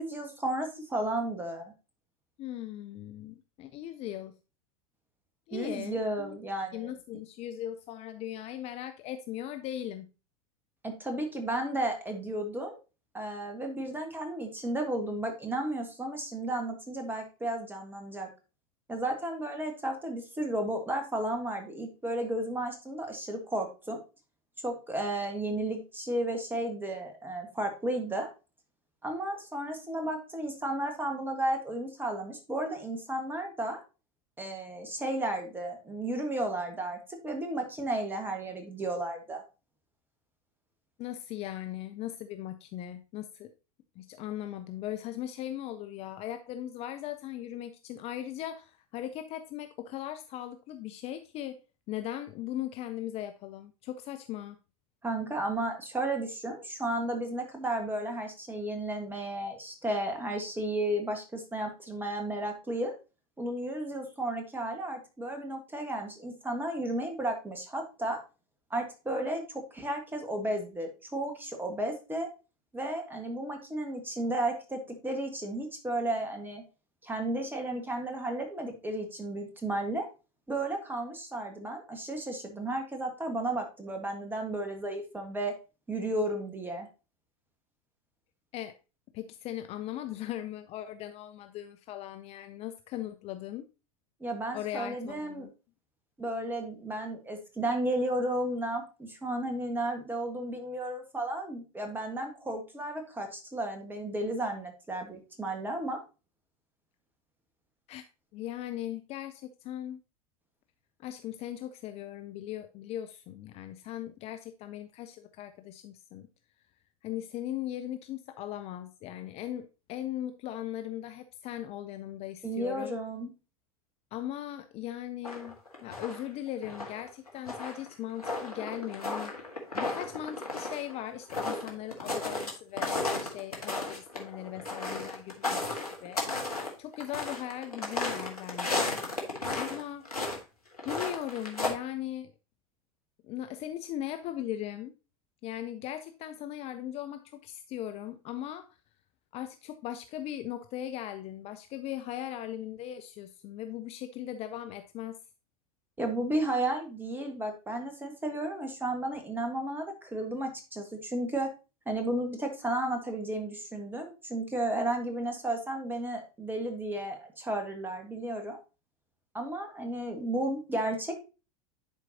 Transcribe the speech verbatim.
yıl sonrası falandı. Hımm. E, yüz yıl. yüz İyi. yıl yani. Nasılmış yüz yıl sonra dünyayı merak etmiyor değilim. E, tabii ki ben de ediyordum, eee, ve birden kendimi içinde buldum. Bak inanmıyorsun ama şimdi anlatınca belki biraz canlanacak. Ya, zaten böyle etrafta bir sürü robotlar falan vardı. İlk böyle gözümü açtığımda aşırı korktum. Çok, eee, yenilikçi ve şeydi, eee, farklıydı. Ama sonrasında baktım insanlar falan buna gayet uyum sağlamış. Bu arada insanlar da, eee, şeylerdi, yürümüyorlardı artık ve bir makineyle her yere gidiyorlardı. Nasıl yani? Nasıl bir makine? Nasıl? Hiç anlamadım. Böyle saçma şey mi olur ya? Ayaklarımız var zaten yürümek için. Ayrıca hareket etmek o kadar sağlıklı bir şey ki neden bunu kendimize yapalım? Çok saçma. Kanka ama şöyle düşün, şu anda biz ne kadar böyle her şeyi yenilemeye, işte her şeyi başkasına yaptırmaya meraklıyız. Bunun yüz yıl sonraki hali artık böyle bir noktaya gelmiş. İnsanlar yürümeyi bırakmış. Hatta artık böyle çok herkes obezdi. Çoğu kişi obezdi ve hani bu makinenin içinde hareket ettikleri için hiç böyle hani kendi şeylerini kendileri halletmedikleri için büyük ihtimalle böyle kalmışlardı. Ben aşırı şaşırdım. Herkes hatta bana baktı böyle ben neden böyle zayıfım ve yürüyorum diye. E, peki seni anlamadılar mı oradan olmadığını falan yani nasıl kanıtladın? Ya ben Oraya ait söyledim olmadığını. böyle ben eskiden geliyorum, ne yap şu an hani nerede olduğumu bilmiyorum falan. Ya benden korktular ve kaçtılar. Hani beni deli zannettiler büyük ihtimalle ama Yani gerçekten aşkım seni çok seviyorum biliyor biliyorsun yani sen gerçekten benim kaç yıllık arkadaşımsın. Hani senin yerini kimse alamaz yani en en mutlu anlarımda hep sen ol yanımda istiyorum. biliyorum. Ama yani ya özür dilerim gerçekten sadece hiç mantıklı gelmiyor. Hani birkaç mantıklı şey var işte insanların obezitesi ve şey kalori istemeleri vesaireler yürümesi gibi. Çok güzel bir hayal gücün var bence. Ama bilmiyorum yani na- senin için ne yapabilirim? Yani gerçekten sana yardımcı olmak çok istiyorum ama artık çok başka bir noktaya geldin. Başka bir hayal aleminde yaşıyorsun ve bu bu şekilde devam etmez. Ya bu bir hayal değil. Bak ben de seni seviyorum ve şu an bana inanmamana da kırıldım açıkçası. Çünkü hani bunu bir tek sana anlatabileceğimi düşündüm. Çünkü herhangi birine söylesem beni deli diye çağırırlar biliyorum. Ama hani bu gerçek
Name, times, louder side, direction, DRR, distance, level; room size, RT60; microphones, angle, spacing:
voice 1, 0.0-1.7 5.5-6.9 10.8-12.8 13.1-18.3 18.9-24.0 24.6-28.3 29.0-33.8 34.4-39.4 55.0-63.0 63.4-68.2 68.7-72.3 72.7-76.6 77.0-80.1 80.5-85.5 85.9-86.9 94.2-95.5 96.2-106.0 122.4-123.3 156.0-161.5 161.8-168.6 169.3-171.2, right 1 dB, 10° right, 4 dB, 1.6 m, -33 dB
voice 2, 2.4-4.4 5.5-6.4 6.7-10.1 41.0-43.5 44.0-51.6 51.9-54.6 88.5-88.7 89.1-93.6 94.5-95.5 107.9-108.0 108.3-110.0 111.0-116.3 117.0-123.0 124.1-125.5 125.8-129.4 129.7-136.5 136.8-139.0 139.6-140.0 140.8-142.3 143.3-144.9 145.4-148.7 149.3-155.2, left 12 dB, 35° left, 8 dB, 0.5 m, -39 dB
sound 1, 125.2-126.3 126.6-132.5 132.8-139.8 140.1-140.4 140.7-141.7, left 2 dB, 85° left, 1.5 m, -34 dB
10.5 x 4.5 x 2.8 m, 0.30 s
figure-of-eight pair, 85°, 19 cm